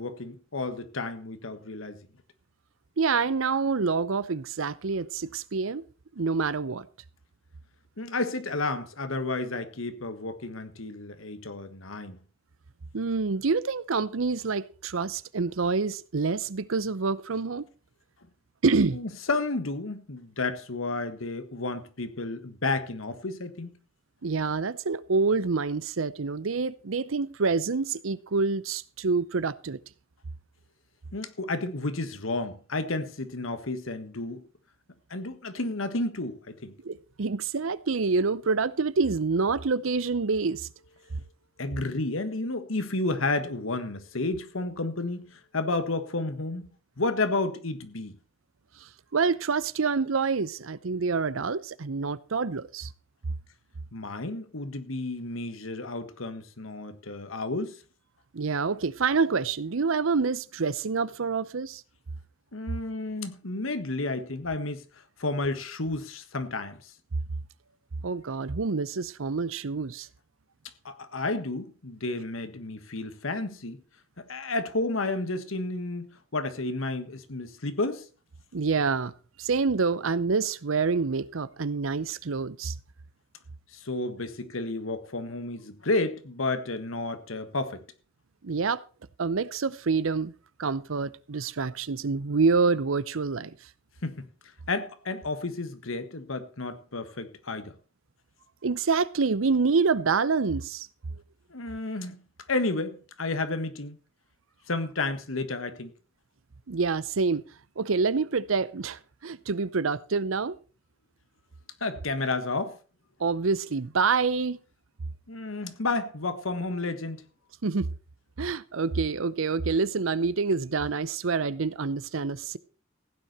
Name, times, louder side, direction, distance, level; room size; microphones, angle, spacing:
voice 1, 0.0-2.0 8.0-12.2 18.9-23.7 31.1-34.4 35.1-36.7 41.6-46.7 47.0-48.2 53.9-57.8 62.5-64.8 65.2-66.9 70.8-73.8 74.2-78.1 83.7-87.8 94.0-94.3 94.7-97.7 101.5-104.0 104.7-105.9 111.8-112.8 115.3-117.3, left 2 dB, 80° left, 1.5 m, -31 dB
voice 2, 3.0-5.8 6.2-6.9 12.9-17.7 18.6-19.0 24.2-29.8 36.8-40.7 48.8-52.9 58.3-61.8 68.0-70.1 78.5-79.1 79.4-82.7 88.4-88.8 89.2-90.3 90.6-93.6 98.6-100.9 106.7-107.4 107.8-110.6 113.2-114.6 117.6-117.9 118.4-122.6, right 4 dB, 80° right, 0.7 m, -27 dB
15.5 x 9.5 x 4.4 m
head